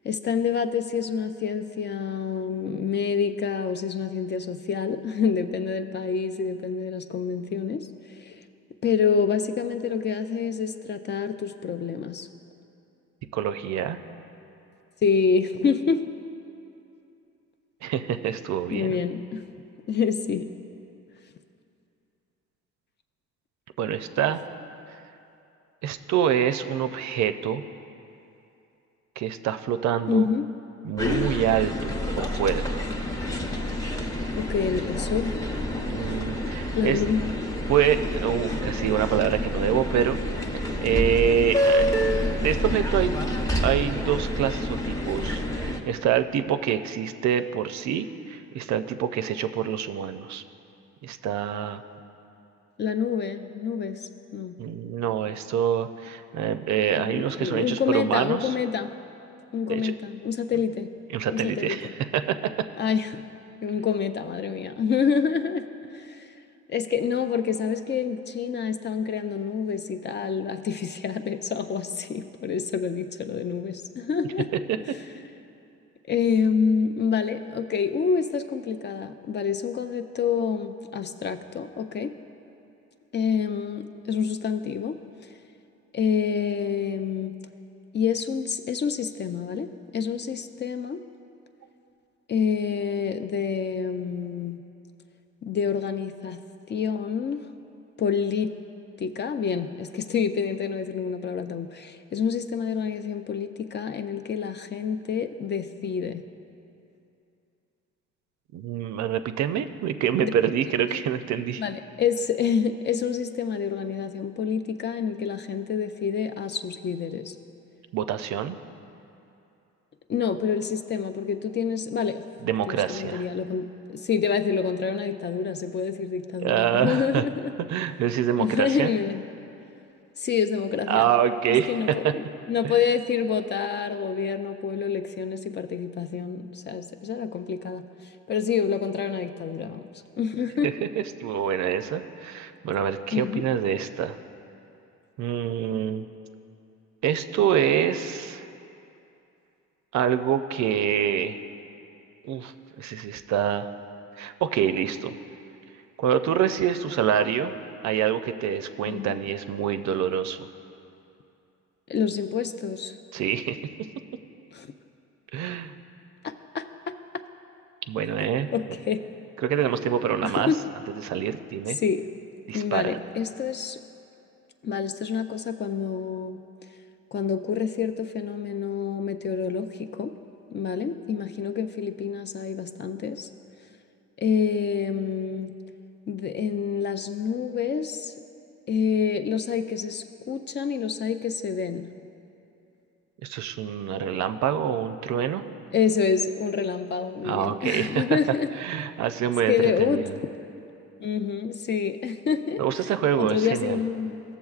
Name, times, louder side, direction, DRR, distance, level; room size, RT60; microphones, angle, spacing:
voice 1, 0.0-7.9 8.2-8.4 8.8-12.3 15.0-16.0 18.7-19.4 19.9-20.5 30.1-30.5 34.4-35.4 36.1-36.3 36.7-37.3 38.5-38.7 52.8-54.6 57.0-58.9 59.5-60.9 61.3-61.9 62.8-63.2 63.6-65.7 65.9-66.3 66.7-74.5 76.1-82.1 83.1-85.0 85.9-87.4 87.9-91.0 92.3-94.6 95.4-96.4 96.7-97.4 98.0-98.5 99.0-106.2 110.2-110.3 110.9-111.0 111.6-117.3 120.1-122.2 122.7-127.5 128.3-129.2 130.2-131.1 131.7-137.8 138.3-139.9 140.2-140.7 143.1-143.4 158.9-159.2 161.9-162.9 164.5-164.7 166.2-166.9 168.5-169.0 170.2-170.6 171.8-172.1 172.5-173.8 174.6-176.4 177.1-180.1 180.5-183.3 184.2-185.5 186.1-188.1 188.7-191.9 195.7-198.5 199.5-200.0 201.0-202.6 203.2-204.2, left 6 dB, 35° left, 9 dB, 0.4 m, -27 dB
voice 2, 13.3-14.0 17.8-19.0 23.8-24.4 25.8-27.6 29.2-30.3 30.8-32.7 35.9-37.0 37.7-40.2 40.8-41.9 42.4-43.3 43.6-50.4 51.0-51.8 54.6-58.5 59.7-59.9 61.1-62.2 74.7-74.8 108.5-111.6 117.9-118.6 122.4-123.2 126.4-127.2 127.7-128.9 130.9-132.1 132.6-132.8 140.6-144.2 145.2-146.0 147.0-148.4 149.9-151.4 152.2-153.7 154.2-155.2 156.0-157.5 157.8-160.5 163.1-163.6 165.3-165.7 167.9-168.5 169.4-170.5 171.0-171.8 172.5-173.0 193.2-195.4 197.2-198.2 198.6-200.2 202.6-203.8, right 9 dB, 65° right, 10 dB, 0.4 m, -26 dB
sound 1, 31.0-45.8, left 1 dB, 10° left, 0.7 m, -28 dB
15.0 x 7.0 x 2.4 m, 2.7 s
cardioid pair, 90°, 30 cm